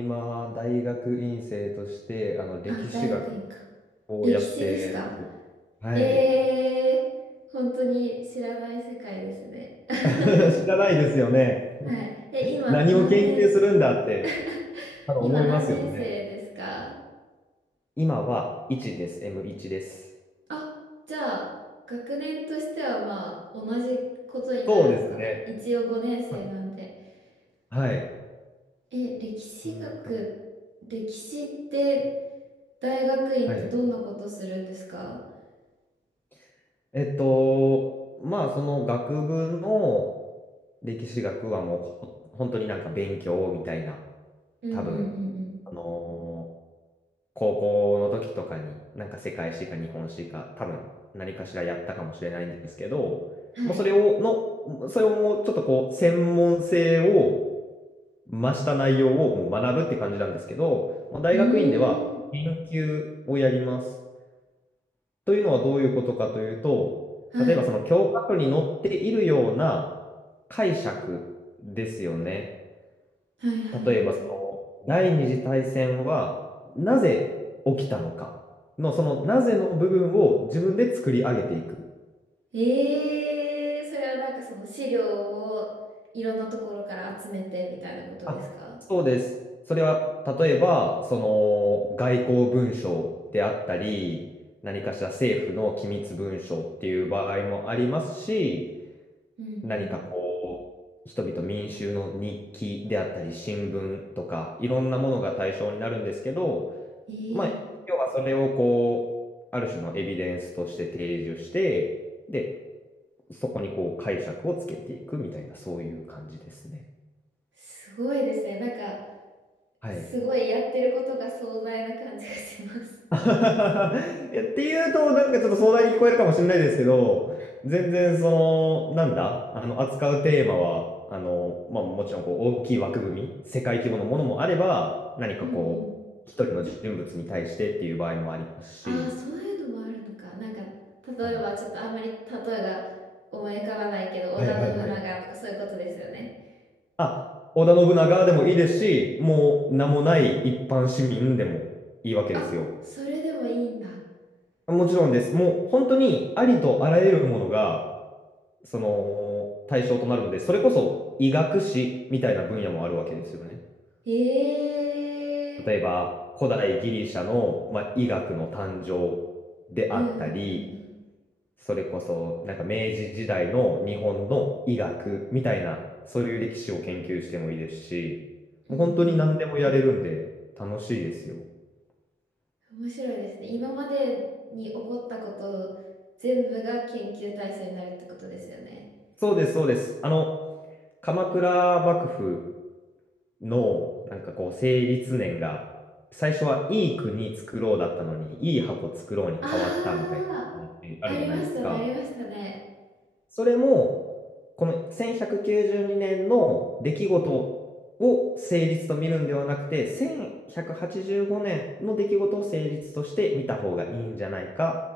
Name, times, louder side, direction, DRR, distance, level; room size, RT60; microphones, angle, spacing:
voice 1, 0.0-3.2 4.1-4.9 5.8-6.2 10.0-11.9 12.7-14.3 15.1-16.1 18.0-20.0 24.7-25.4 26.3-26.4 27.7-28.0 29.7-29.9 33.5-33.7 36.9-37.9 38.2-40.1 40.8-41.8 42.3-44.0 44.7-45.1 45.7-46.5 47.4-50.8 51.1-53.2 53.6-54.4 54.6-57.4 58.3-60.8 61.1-62.0 62.3-63.9 65.3-66.9 67.4-69.8 70.5-71.2 71.6-72.4 73.9-76.3 76.7-77.3 77.7-78.3 78.8-81.6 88.3-88.4 88.9-89.3 89.7-94.2 94.6-98.6 99.6-100.6 101.2-106.6 107.3-107.5 107.9-109.0 109.5-111.8 112.3-112.5 113.3-116.8 119.8-120.0 123.1-134.9 135.2-135.8 136.4-139.1 141.3-141.4 144.4-144.9 147.0-147.2 147.6-151.6 152.0-152.7 154.7-157.8 158.6-163.6 165.6-166.1 166.4-169.2 169.7-170.6 171.6-175.8 176.1-178.2 178.7-180.2 180.6-181.4 189.2-190.3 191.0-192.4 193.4-195.6 196.1-200.2 200.5-201.8 203.3-203.9 204.6-207.5 208.0-214.8, left 1 dB, 10° left, 0 dB, 0.7 m, -24 dB
voice 2, 2.7-3.4 4.2-5.1 5.9-7.0 7.5-10.5 11.8-13.5 14.2-16.9 20.5-20.7 21.1-21.4 21.9-24.0 24.3-25.2 25.6-26.9 28.9-30.3 30.9-32.0 32.8-35.2 44.6-45.6 53.6-53.8 61.3-62.2 67.3-67.6 73.4-74.3 82.5-85.7 86.1-88.8 99.4-99.9 107.1-107.6 117.6-119.0 120.0-122.9 135.4-135.9 138.6-140.7 141.0-142.9 143.3-146.3 152.3-152.4 152.9-154.0 164.1-165.7 169.9-170.9 178.7-179.2 182.7-184.2 184.5-185.7 186.2-187.9 188.2-188.8 199.4-200.5 201.1-202.5, equal, 85° right, -4 dB, 1.9 m, -29 dB
8.2 x 6.8 x 3.0 m, 1.2 s
cardioid pair, 60°, 19 cm